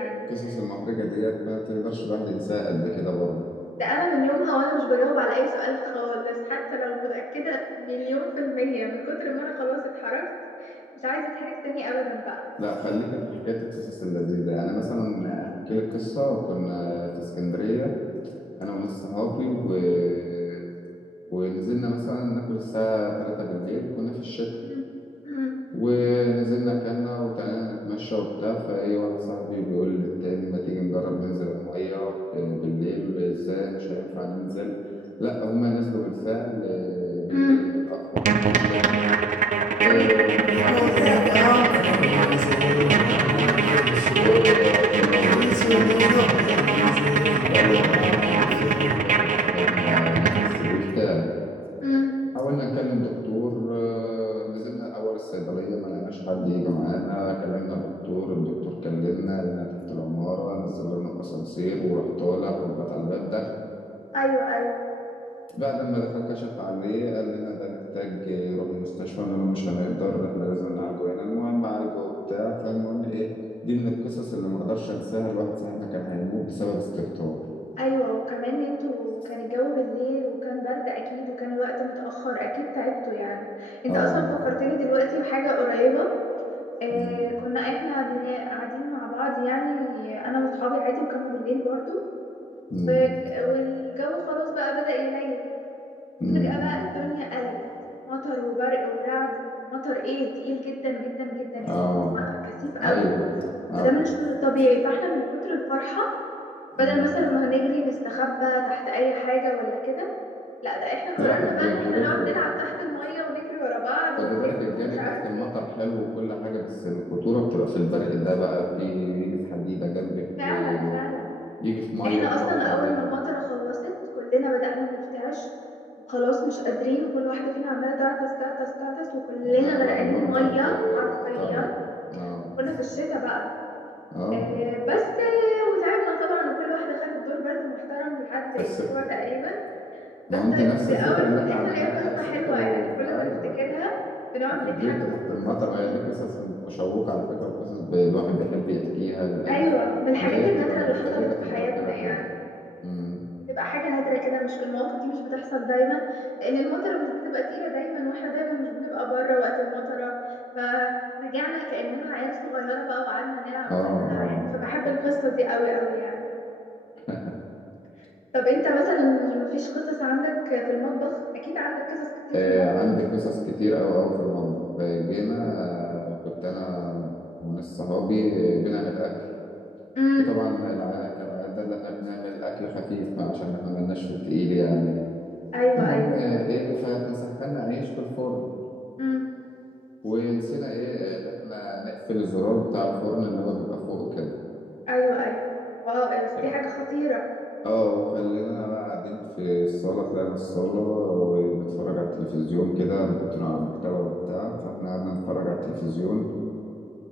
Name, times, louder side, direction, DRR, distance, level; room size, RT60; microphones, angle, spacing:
voice 1, 0.3-3.4 12.6-17.9 18.6-20.6 21.3-24.5 25.7-34.7 35.2-38.8 39.8-41.0 41.6-47.0 47.5-48.7 48.9-51.2 52.3-57.8 58.1-63.5 65.5-73.3 73.6-77.4 83.9-84.4 86.9-87.2 92.7-93.0 96.2-96.6 101.6-102.2 102.8-103.3 103.7-103.9 106.8-107.0 111.2-112.3 114.2-121.0 121.6-123.1 129.4-131.1 131.4-131.7 132.1-132.5 134.1-134.6 138.6-138.9 140.3-143.6 144.6-149.6 150.2-152.2 152.8-153.2 163.7-164.4 167.1-167.3 172.3-176.2 176.4-177.1 177.4-179.1 180.3-185.0 185.8-188.5 190.0-194.3 196.4-196.5 197.6-206.3, left 1 dB, 45° left, -3 dB, 1.6 m, -27 dB
voice 2, 3.8-10.3 10.6-10.8 11.0-12.4 24.6-24.8 25.2-25.6 37.3-37.6 39.7-40.2 40.6-41.5 51.8-52.1 64.1-64.7 77.8-86.1 86.8-92.0 92.9-95.4 96.4-97.6 98.0-102.3 102.6-103.1 103.8-106.1 106.8-110.1 110.6-115.5 120.4-121.4 122.0-125.5 126.1-131.7 132.6-133.5 134.3-139.6 140.3-143.9 144.3-144.9 145.3-145.6 145.9-146.0 149.5-152.3 153.5-160.1 160.5-166.2 168.3-172.7 180.0-180.3 185.5-186.1 189.0-189.3 194.9-195.4 195.8-197.3, left 1 dB, 65° left, -2 dB, 2.2 m, -26 dB
gap filla, 38.2-51.0, right 5 dB, 85° right, 0.6 m, -22 dB
Singing, 40.0-49.0, left 2 dB, 80° left, 1.4 m, -25 dB
25.5 x 9.0 x 2.9 m, 3.0 s
wide cardioid pair, 90°, 13 cm